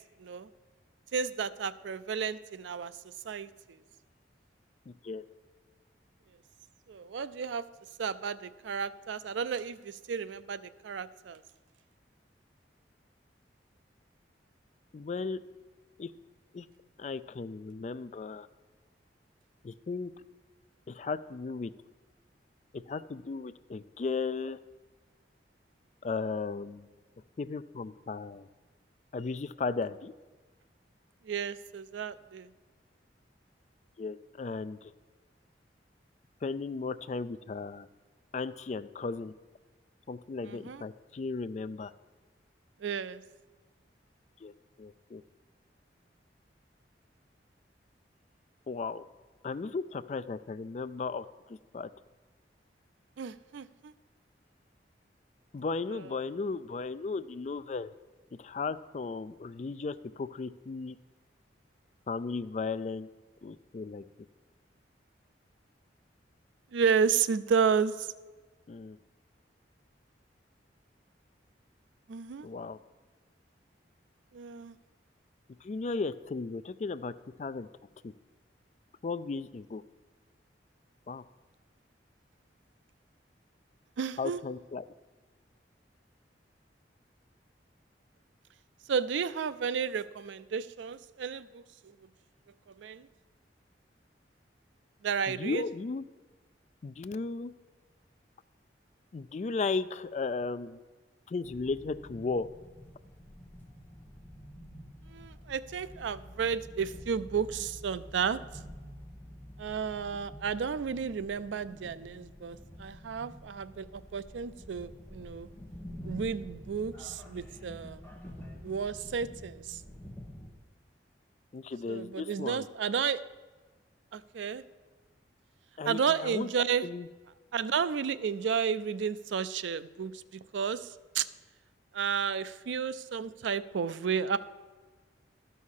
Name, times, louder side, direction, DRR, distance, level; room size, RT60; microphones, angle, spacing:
voice 1, 1.1-2.9 3.3-3.5 6.9-7.6 8.0-11.4 31.3-32.5 40.5-40.8 42.8-43.2 53.2-53.9 66.7-68.1 72.1-72.5 74.3-74.8 84.0-84.4 88.9-91.6 92.8-93.1 95.0-95.6 105.1-108.4 109.6-115.5 116.0-118.0 118.6-119.8 121.9-123.2 124.1-124.6 125.9-126.9 127.5-130.2 130.5-131.3 131.9-134.4, right 6 dB, 85° right, 16 dB, 0.4 m, -32 dB
voice 2, 4.9-5.2 14.9-15.4 16.0-16.1 16.5-16.7 17.0-18.5 19.6-20.1 20.9-21.7 22.9-24.6 26.0-26.9 27.4-28.5 29.1-30.1 34.0-34.9 36.4-37.9 38.3-39.3 40.1-41.9 44.4-44.5 44.8-45.2 48.7-49.0 49.4-51.9 55.5-57.9 58.4-61.0 62.1-63.1 63.4-64.0 68.7-69.0 72.4-72.8 75.6-77.1 77.4-77.7 78.0-78.1 79.0-79.8 81.1-81.2 84.2-84.8 95.3-96.0 96.8-97.5 99.1-100.8 101.3-102.5 121.5-122.7 125.8-126.5 126.8-127.1, left 4 dB, 40° left, 13 dB, 0.3 m, -35 dB
sound 1, 101.4-120.5, equal, 10° left, 1.3 m, -48 dB
13.0 x 5.6 x 6.4 m, 1.3 s
head